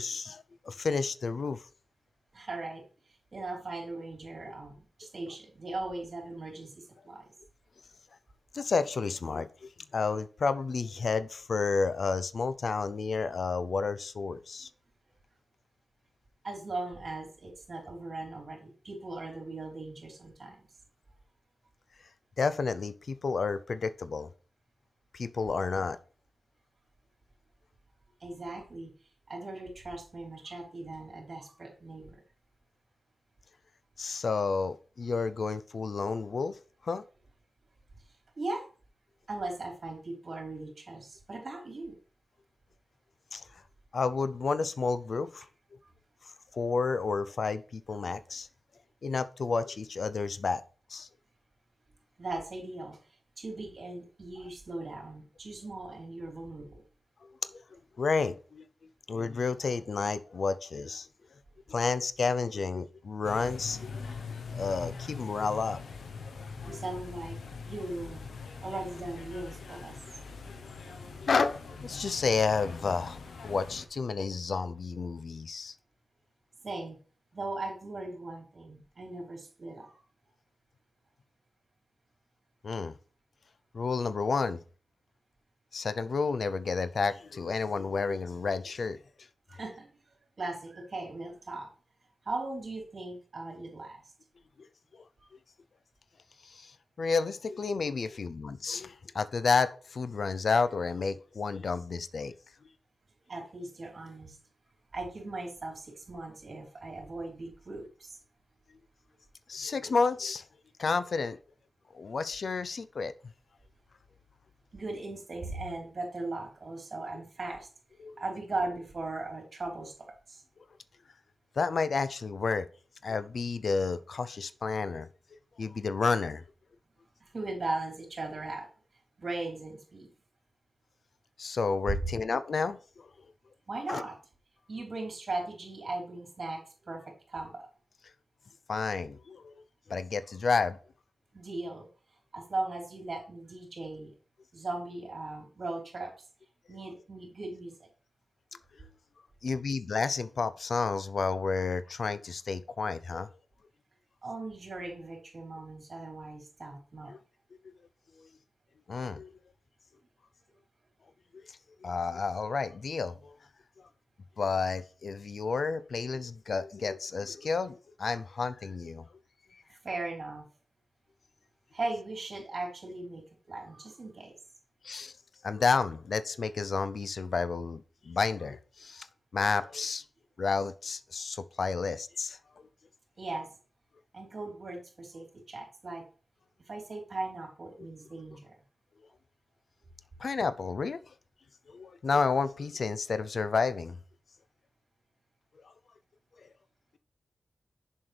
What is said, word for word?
finish the roof. All right. Then I'll find a ranger um, station. They always have emergency supplies. That's actually smart. I would probably head for a small town near a water source. As long as it's not overrun already. People are the real danger sometimes. Definitely, people are predictable. People are not. Exactly. I'd rather trust my machete than a desperate neighbor. So, you're going full lone wolf, huh? Yeah, unless I find people I really trust. What about you? I would want a small group, four or five people max, enough to watch each other's backs. That's ideal. Too big and you slow down. Too small and you're vulnerable. Right. We'd rotate night watches, plan scavenging runs, uh, keep morale up. You sound like you already done this for us. Let's just say I've uh, watched too many zombie movies. Same. Though I've learned one thing. I never split up. Hmm. Rule number one. Second rule, never get attacked to anyone wearing a red shirt. Classic. Okay, real talk. How long do you think uh, you'd last? Realistically, maybe a few months. After that, food runs out or I make one dumb mistake. At least you're honest. I give myself six months if I avoid big groups. Six months? Confident. What's your secret? Good instincts and better luck. Also, I'm fast. I'll be gone before uh, trouble starts. That might actually work. I'll be the cautious planner. You be the runner. We will balance each other out. Brains and speed. So we're teaming up now? Why not? You bring strategy, I bring snacks. Perfect combo. Fine. But I get to drive. Deal. As long as you let me D J zombie uh, road trips. Need me good music. You be blasting pop songs while we're trying to stay quiet, huh? Only during victory moments, otherwise stealth mode. Mm. Uh, uh, all right, deal. But if your playlist g- gets us killed, I'm haunting you. Fair enough. Hey, we should actually make a plan just in case. I'm down. Let's make a zombie survival binder. Maps, routes, supply lists. Yes, and code words for safety checks. Like if I say pineapple, it means danger. Pineapple, really? Now I want pizza instead of surviving.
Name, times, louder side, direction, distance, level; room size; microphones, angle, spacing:
voice 1, 0.0-1.6 8.5-14.7 22.4-24.3 25.1-26.0 34.0-37.0 43.3-43.4 43.9-45.5 46.5-48.5 49.0-50.6 50.9-51.1 57.5-58.7 59.1-61.1 61.7-64.0 64.5-65.8 66.3-66.8 71.2-75.7 82.6-82.9 83.7-84.6 85.7-89.0 94.6-94.7 96.4-102.4 109.5-110.4 110.8-111.4 111.9-113.1 118.0-118.2 121.6-122.7 123.0-125.1 125.6-126.4 131.4-133.1 133.9-134.0 138.7-139.6 139.9-140.8 149.4-153.3 157.1-157.2 157.6-157.7 158.9-159.3 161.3-163.3 164.4-169.1 174.8-175.1 175.4-179.1 179.3-180.0 180.4-182.4 190.2-191.0 191.7-194.0, left 4 dB, 70° left, 0.5 m, -31 dB
voice 2, 2.3-2.8 3.3-7.3 14.6-14.7 16.4-20.7 28.2-28.9 29.3-32.2 38.4-38.7 39.3-42.0 52.2-53.0 53.4-56.8 66.6-68.3 68.6-70.0 76.6-77.0 77.3-80.0 89.5-89.9 90.4-91.7 92.2-94.1 103.3-104.4 104.9-108.2 114.7-117.7 118.2-120.4 127.2-128.7 129.2-130.1 133.7-134.2 134.7-137.7 141.3-141.9 142.3-144.1 144.5-146.1 146.7-147.9 154.2-157.1 169.8-170.5 171.7-174.3 183.2-183.5 184.1-186.0 186.6-188.6, right 2 dB, 60° right, 3.3 m, -38 dB
sound 1, 63.2-73.9, left 5 dB, 90° left, 0.9 m, -42 dB
7.1 x 6.3 x 3.3 m
cardioid pair, 45°, 0 cm